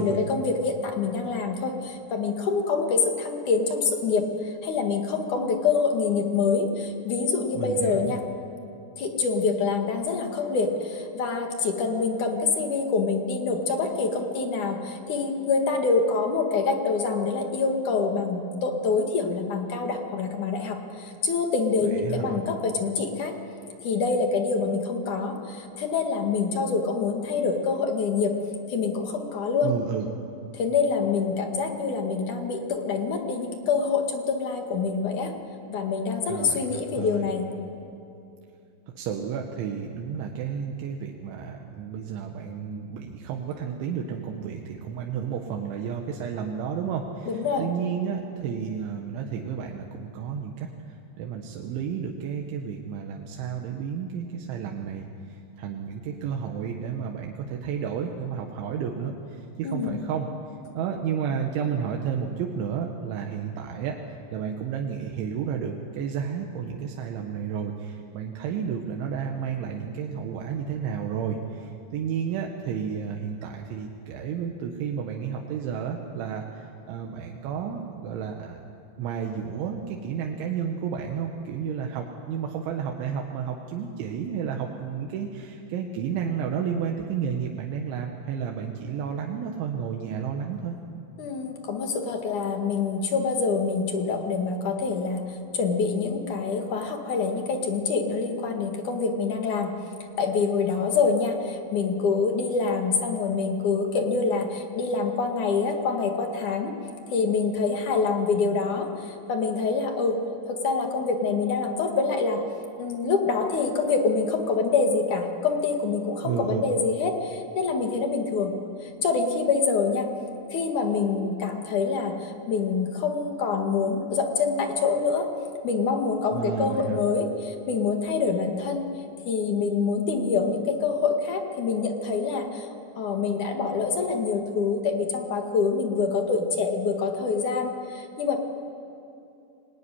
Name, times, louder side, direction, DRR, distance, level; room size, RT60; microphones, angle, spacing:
voice 1, 0.0-8.2 9.0-23.3 23.8-28.4 28.7-29.7 30.5-35.3 35.7-37.5 47.3-47.7 59.6-60.0 91.2-99.7 100.2-106.7 107.1-110.2 110.5-112.4 112.8-118.5 118.8-120.1 120.5-125.3 125.6-128.9 129.3-132.7 133.0-138.4, left 4 dB, 55° left, 4 dB, 2.8 m, -26 dB
voice 2, 7.6-8.1 21.8-22.4 29.6-30.1 36.3-37.3 39.0-47.3 47.6-50.7 51.2-55.1 55.6-60.3 60.8-64.0 64.3-78.7 79.0-90.8 116.2-116.7 126.3-127.0, right 7 dB, 90° right, 1 dB, 3.7 m, -31 dB
25.0 x 19.5 x 10.0 m, 2.6 s
omnidirectional pair, 5.2 m